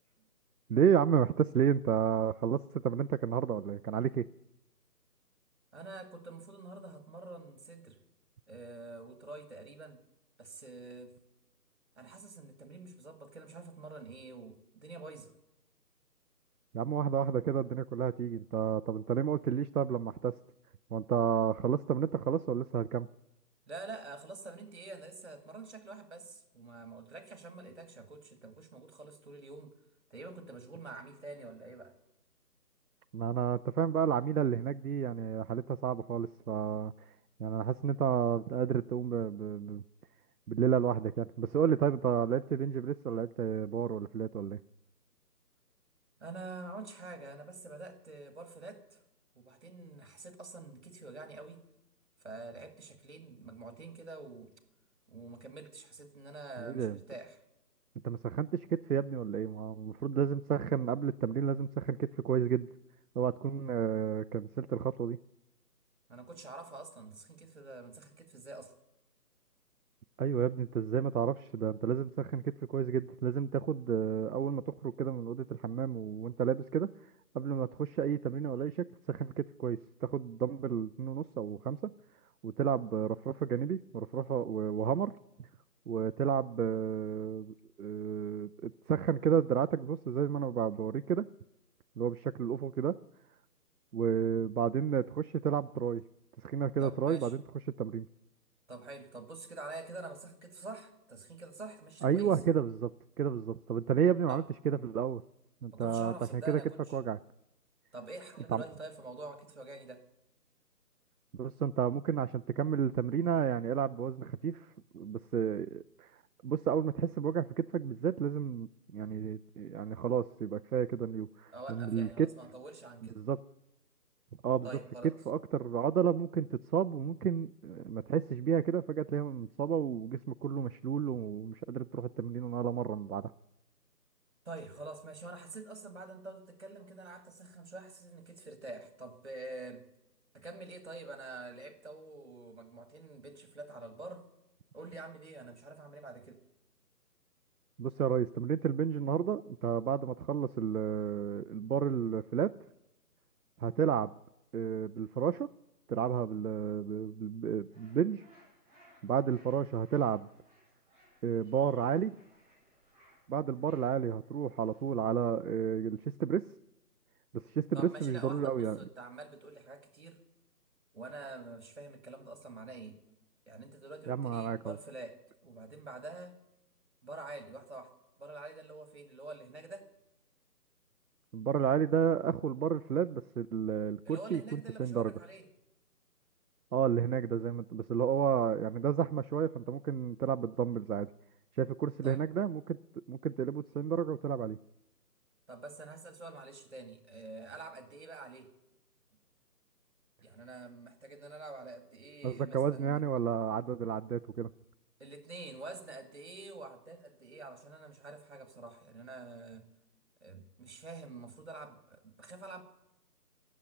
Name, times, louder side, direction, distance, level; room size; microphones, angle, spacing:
voice 1, 0.7-4.3 16.7-20.3 20.9-23.1 33.1-37.1 37.4-39.8 40.5-44.6 56.6-57.0 58.0-62.7 63.2-65.2 70.2-76.9 77.3-81.9 82.4-85.1 85.4-85.5 85.9-91.3 92.0-92.9 93.9-96.0 96.4-97.4 97.8-98.1 102.0-102.9 103.2-105.2 105.6-106.6 106.9-107.2 108.5-108.6 111.4-114.7 114.9-116.1 116.4-122.3 123.2-123.4 124.4-124.7 125.0-133.3 147.8-152.5 153.6-154.1 154.5-155.5 155.9-158.2 159.0-160.3 161.2-162.2 163.3-166.4 167.3-168.8 174.1-174.8 181.3-185.1 186.7-191.1 191.6-192.8 193.1-194.6 202.2-204.5, right 8 dB, 65° right, 0.5 m, -31 dB
voice 2, 5.7-8.0 8.5-10.0 10.4-11.2 12.0-15.3 23.7-29.7 30.1-31.9 46.2-49.0 49.4-51.7 52.2-54.5 55.1-57.4 66.1-68.8 96.8-97.3 98.7-102.4 104.3-104.4 105.7-106.8 107.9-110.0 121.5-123.2 124.6-125.1 134.5-139.9 140.3-144.3 144.7-146.4 167.7-170.2 170.9-173.0 173.5-176.4 177.0-177.9 178.2-179.9 184.1-185.5 192.0-192.2 195.5-198.5 200.2-203.0 205.0-209.7 210.2-212.6, right 3 dB, 45° right, 1.9 m, -47 dB
sound 1, 157.7-165.7, right 1 dB, 5° right, 7.3 m, -66 dB
17.5 x 7.4 x 8.0 m
figure-of-eight pair, 175°, 48 cm